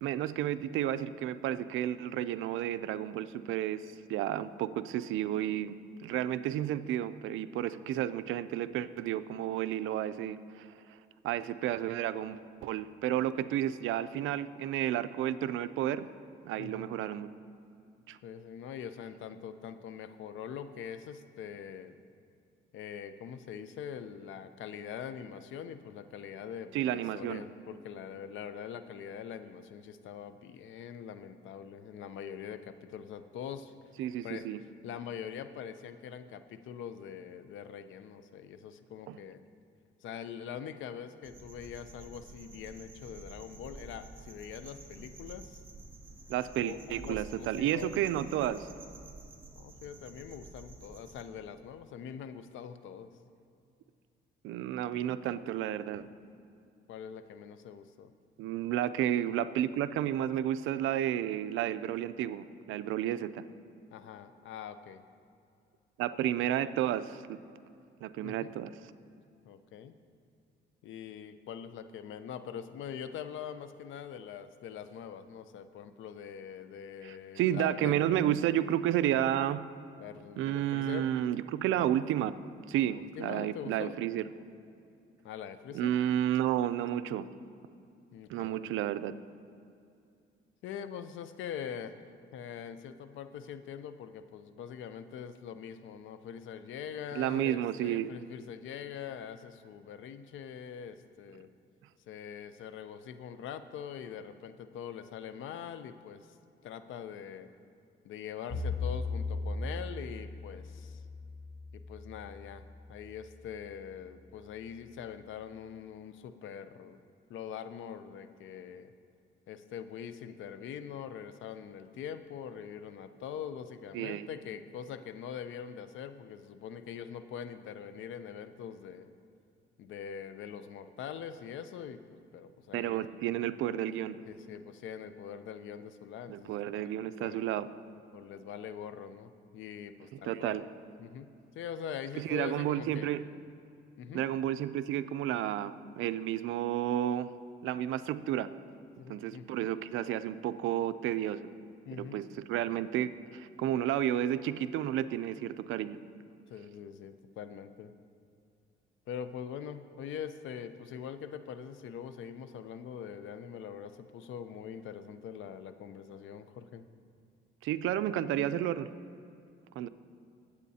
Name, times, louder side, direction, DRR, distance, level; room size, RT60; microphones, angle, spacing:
voice 1, 0.0-10.7 11.2-16.1 16.5-17.3 18.1-18.2 26.7-27.4 34.0-34.6 39.1-39.2 46.3-48.7 54.4-56.1 58.4-63.4 66.0-67.4 68.0-68.7 77.0-79.6 80.4-82.3 82.7-84.2 85.7-87.3 88.3-89.1 97.1-98.1 123.9-124.3 132.7-134.2 136.3-137.7 140.2-140.7 142.2-143.2 144.1-147.3 147.6-148.5 149.1-151.5 151.9-156.0 167.6-168.9 169.8-169.9, right 12 dB, 85° right, 13 dB, 0.4 m, -31 dB
voice 2, 18.2-21.9 22.7-33.7 34.2-34.5 34.8-39.4 40.0-45.6 46.6-47.9 49.6-53.1 56.9-58.1 63.9-65.0 68.2-68.5 69.5-69.9 70.8-78.2 80.0-81.1 82.9-83.9 85.2-85.9 88.1-88.6 90.6-91.9 92.3-101.5 102.1-106.3 106.6-107.5 108.0-111.0 111.7-112.6 112.9-117.0 117.3-118.9 119.5-129.1 129.8-133.1 134.3-136.8 137.2-137.4 138.1-140.6 141.0-143.1 144.0-144.3 149.0-149.5 151.9-152.2 156.5-157.9 159.1-166.9, left 8 dB, 80° left, 11 dB, 0.5 m, -43 dB
sound 1, 41.2-51.2, right 3 dB, 25° right, 1.7 m, -50 dB
Bowed string instrument, 108.5-112.9, left 3 dB, 40° left, 2.3 m, -37 dB
20.0 x 8.2 x 2.8 m, 2.4 s
cardioid pair, 90°, 20 cm